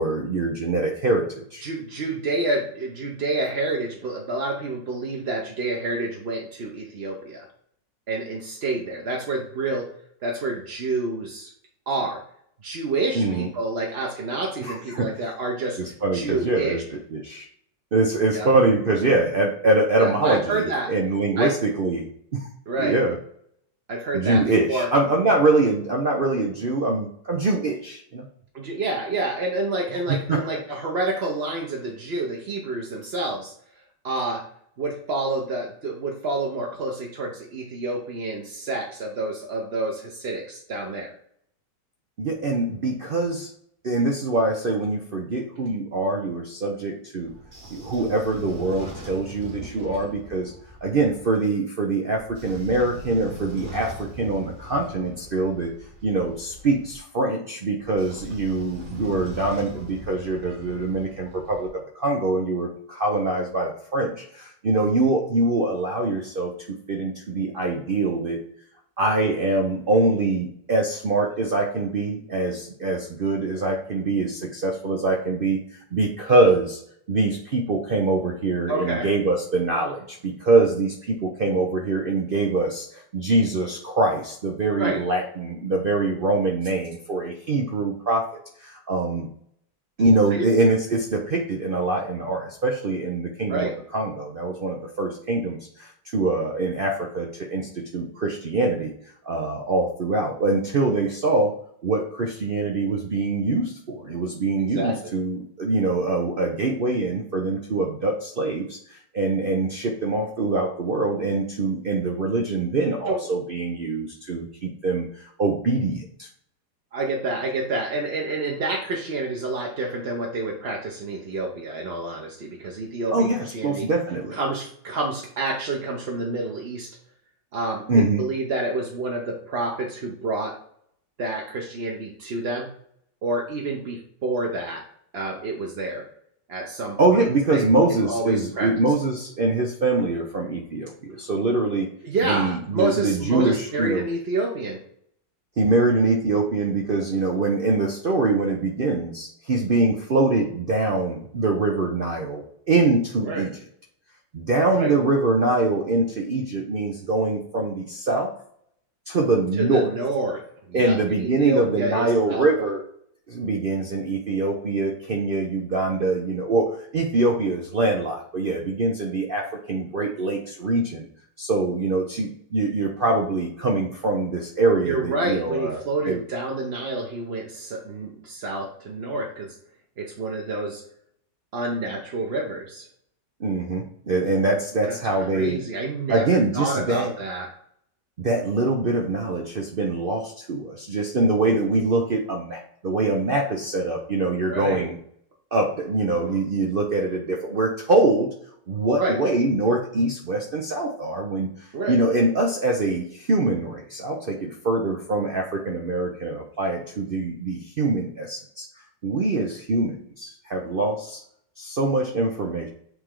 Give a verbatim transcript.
or your genetic heritage. Ju Judea uh, Judea heritage, but a lot of people believe that Judea heritage went to Ethiopia and and stayed there. That's where real that's where Jews are. Jewish Mhm. people, like Ashkenazis and people like that, are just It's funny 'cause, yeah, Jewish. it's ish. It's it's Yeah. funny because, yeah, et et Yeah, I've heard etymology that. and I've linguistically, Right. yeah, I've heard that Jewish. before. I'm I'm not really a I'm not really a Jew, I'm I'm Jewish, you know? J yeah, yeah, and and, like and, like and, like, the heretical lines of the Jew, the Hebrews themselves, uh, would follow the the would follow more closely towards the Ethiopian sects of those of those Hasidics down there. Yeah, and because and this is why I say when you forget who you are, you are subject to whoever the world tells you that you are. Because again, for the for the African American or for the African on the continent still that you know speaks French because you you are dominant because you're the, the Dominican Republic of the Congo and you were colonized by the French. You know, you will you will allow yourself to fit into the ideal that I am only as smart as I can be, as as good as I can be, as successful as I can be, because these people came over here and Okay. gave us the knowledge, because these people came over here and gave us Jesus Christ, the very Right. Latin, the very Roman name for a Hebrew prophet. Um, you know, So you and it's it's depicted in a lot in the art, especially in the Kingdom of Right. the Congo. That was one of the first kingdoms to uh, in Africa to institute Christianity uh, all throughout until they saw what Christianity was being used for. It was being used Exactly. to, you know, a, a gateway in for them to abduct slaves and and ship them off throughout the world, and to and the religion then So also being used to keep them obedient. I get that, I get that, and and and and that Christianity is a lot different than what they would practice in Ethiopia, in all honesty, because Oh Ethiopian yes, most Christianity definitely. comes comes actually comes from the Middle East. Um, it's hmm believed that it was one of the prophets who brought that Christianity to them, or even before that, uh, it was there at some Oh yeah, point. because They they've Moses always is practiced. Moses and his family are from Ethiopia. So literally, Yeah, the the the Moses Moses Jewish, you married an know, Ethiopian. he married an Ethiopian because you know when in the story when it begins, he's being floated down the River Nile into Right, Egypt. Down the right. River Nile into Egypt means going from the south to the To the north. north. And the Yep, and beginning of the Ethiopia is Nile southward. River begins in Ethiopia, Kenya, Uganda, you know, well, Ethiopia is landlocked, but yeah, it begins in the African Great Lakes region. So, you know, to, you, you're probably coming from this area You're that, you right. know, When he uh, floated it, down the Nile, he went s- n- south to north because it's one of those unnatural rivers. mhm. and, and that's, that's That's how they, crazy. I never again, thought just about that that. that little bit of knowledge has been lost to us just in the way that we look at a map. The way a map is set up, you know, you're Right, going up, you know, you, you look at it a different. We're told what right, way north, east, west, and south are when, you right. know, and us as a human race, I'll take it further from African American and apply it to the, the human essence. We as humans have lost so much information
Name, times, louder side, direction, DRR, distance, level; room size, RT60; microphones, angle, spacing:
voice 1, 0.0-1.6 13.1-13.5 14.6-15.1 15.8-17.5 17.9-22.5 22.8-23.2 24.1-28.3 30.1-30.5 42.2-43.5 43.8-47.3 47.7-50.5 50.8-55.7 56.0-61.7 61.9-68.4 69.0-76.8 77.1-89.3 90.0-98.9 99.2-101.5 101.8-116.3 123.1-124.4 127.9-128.2 137.0-141.9 142.2-144.1 145.6-153.5 154.3-158.3 159.1-159.9 160.7-162.8 163.3-171.1 171.4-176.2 183.4-185.6 186.1-187.1 188.2-195.0 195.5-198.3 198.7-208.7 209.0-211.2 211.6-212.7, right 2 dB, 80° right, 1 dB, 0.5 m, -24 dB
voice 2, 1.6-7.5 8.1-9.9 10.2-11.5 11.9-12.2 12.6-15.8 16.1-16.8 18.3-18.5 20.0-20.9 21.4-21.5 22.7-22.9 23.9-24.4 24.7-24.9 28.5-33.5 34.0-34.4 34.8-41.1 49.6-49.9 78.7-79.1 84.8-85.0 90.3-90.4 93.5-93.7 104.6-105.1 113.1-113.2 116.9-123.9 124.3-126.9 127.5-130.5 131.2-132.7 133.2-134.8 135.1-136.0 136.5-137.2 137.5-138.7 142.0-144.8 153.2-153.5 154.7-154.9 159.6-160.4 160.7-162.4 174.8-179.5 180.0-180.8 181.5-182.9 184.8-186.2 186.5-187.5 194.5-194.9 199.0-199.2 201.7-202.0, right 2 dB, 50° right, -1 dB, 0.8 m, -28 dB
Train / Sliding door, 47.2-51.3 52.1-57.0 57.8-61.7, equal, 35° right, 1.1 m, -41 dB
8.0 x 3.2 x 3.7 m, 0.65 s
omnidirectional pair, 1.9 m